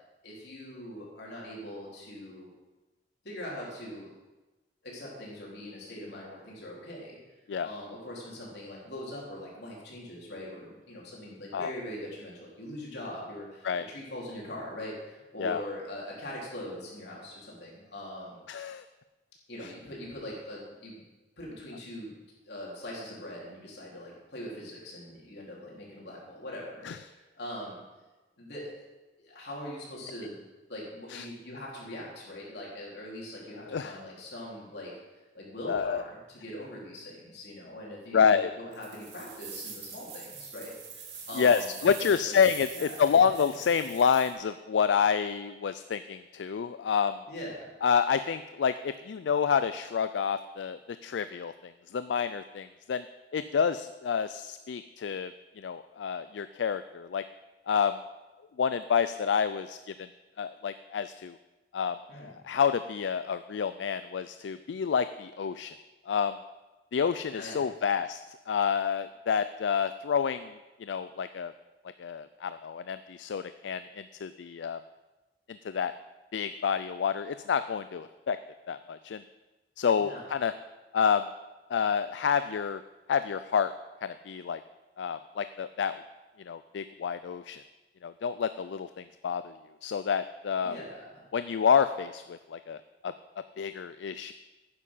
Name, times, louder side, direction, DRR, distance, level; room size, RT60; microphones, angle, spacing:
voice 1, 0.2-2.5 3.2-4.1 4.8-7.2 7.6-18.4 19.5-21.0 21.4-22.1 22.5-27.8 28.4-28.8 29.2-30.4 30.7-34.9 35.3-41.7 42.0-42.4 42.7-43.4 47.3-47.7 62.1-62.3 67.3-67.7 80.0-80.4 90.6-91.3, left 1 dB, 65° left, -4 dB, 4.0 m, -42 dB
voice 2, 18.5-18.8 19.6-19.7 26.8-27.0 31.1-31.3 33.7-34.0 35.7-36.0 38.1-38.5 41.4-47.2 47.8-53.0 53.3-57.2 57.7-58.0 58.6-60.1 60.4-61.4 61.7-65.7 66.1-66.4 66.9-68.2 68.5-71.5 72.0-74.8 75.5-75.9 76.3-78.4 78.7-79.2 79.8-80.5 80.9-81.3 81.7-82.8 83.1-83.7 84.0-84.6 85.0-86.0 86.4-87.6 88.0-90.7 91.3-93.1 93.6-94.3, left 6 dB, 85° left, 12 dB, 0.4 m, -28 dB
sound 1, 38.7-44.3, right 6 dB, 80° right, 2.6 m, -44 dB
11.0 x 9.8 x 5.6 m, 1.1 s
head